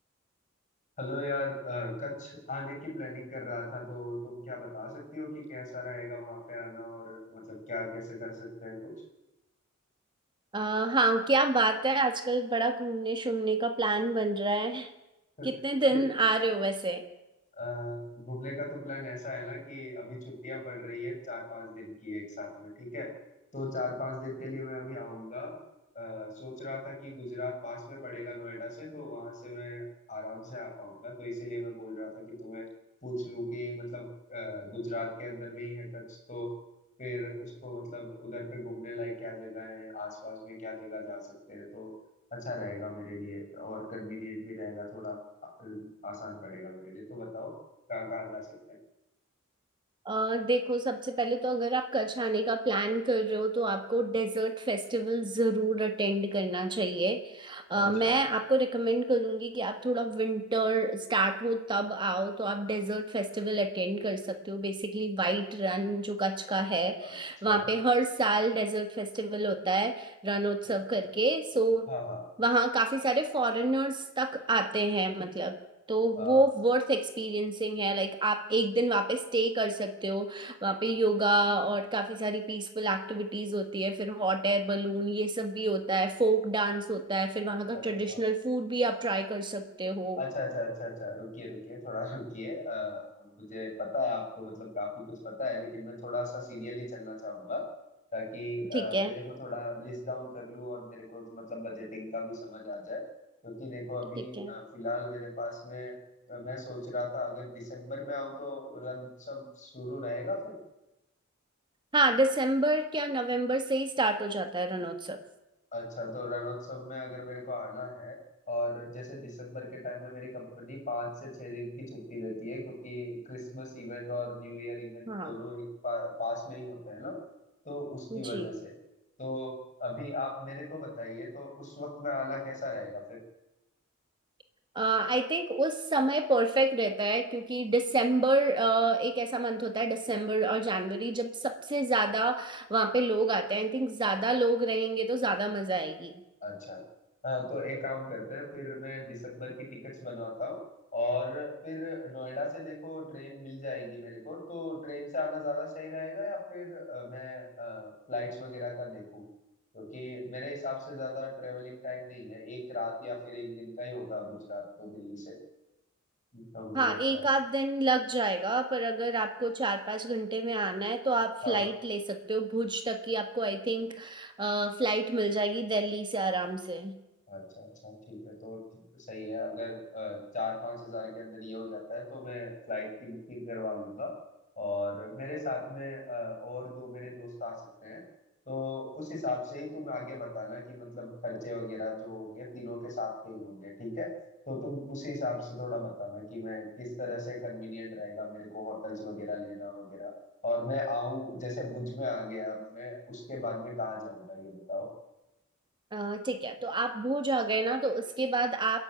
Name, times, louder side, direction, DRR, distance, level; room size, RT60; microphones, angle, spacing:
voice 1, 1.0-8.9 15.4-15.5 15.9-16.0 17.5-23.1 23.5-25.6 25.9-32.7 33.0-36.5 37.0-41.9 42.3-45.2 45.4-47.5 47.9-48.8 57.7-58.1 67.0-67.2 67.5-67.6 70.7-70.8 71.9-72.3 76.1-76.4 87.7-88.2 90.2-97.6 98.1-103.0 103.4-105.9 106.3-110.6 115.7-118.2 118.5-127.2 127.6-128.7 129.2-129.5 129.8-133.2 146.4-146.8 147.2-150.6 150.9-159.2 159.7-165.4 166.3-167.3 171.4-171.7 177.3-178.6 178.9-184.1 184.6-187.5 187.8-188.0 188.5-194.1 194.5-200.1 200.4-204.9, left 2 dB, 35° left, 2 dB, 6.2 m, -37 dB
voice 2, 10.5-14.9 15.4-17.0 50.0-71.9 72.4-75.5 75.9-90.2 98.7-99.1 104.4-104.5 111.9-115.2 125.1-125.3 128.1-128.5 134.7-146.1 166.7-176.9 205.9-208.8, right 2 dB, 20° right, 8 dB, 1.5 m, -28 dB
28.0 x 11.0 x 9.0 m, 0.96 s
head